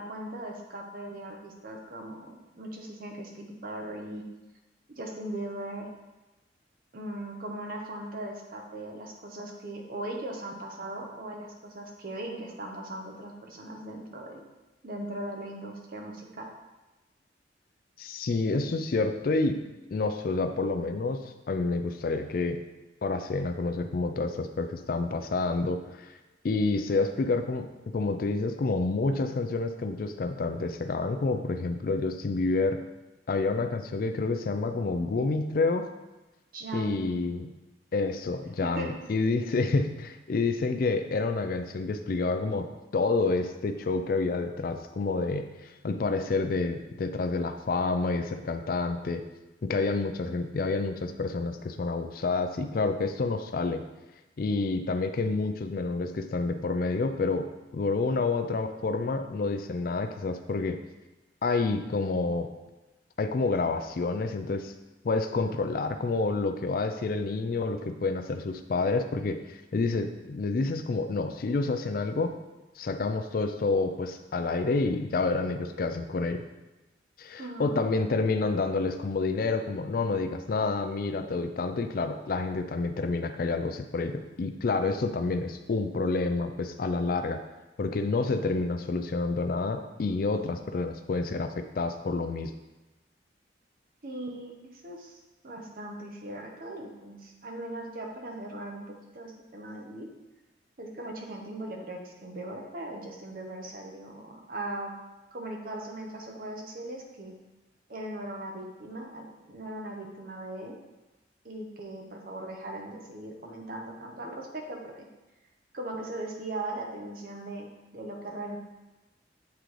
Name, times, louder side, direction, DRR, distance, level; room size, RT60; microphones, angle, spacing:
voice 1, 0.0-4.2 4.9-5.9 6.9-14.4 14.8-16.5 36.5-37.0 38.6-39.0 77.4-77.7 94.0-100.1 100.8-104.9 105.3-107.3 107.9-110.8 111.4-115.1 115.7-117.7 117.9-118.6, right 1 dB, 50° right, 1 dB, 0.9 m, -39 dB
voice 2, 18.0-19.6 19.9-21.2 21.5-22.6 23.0-26.1 26.4-32.8 33.3-35.9 36.7-37.5 37.9-49.2 49.6-53.9 54.4-60.8 61.4-62.5 63.2-64.7 65.0-72.4 72.8-76.4 77.2-87.4 87.8-92.5, left 3 dB, 50° left, 8 dB, 0.4 m, -28 dB
8.4 x 3.8 x 3.1 m, 1.1 s
head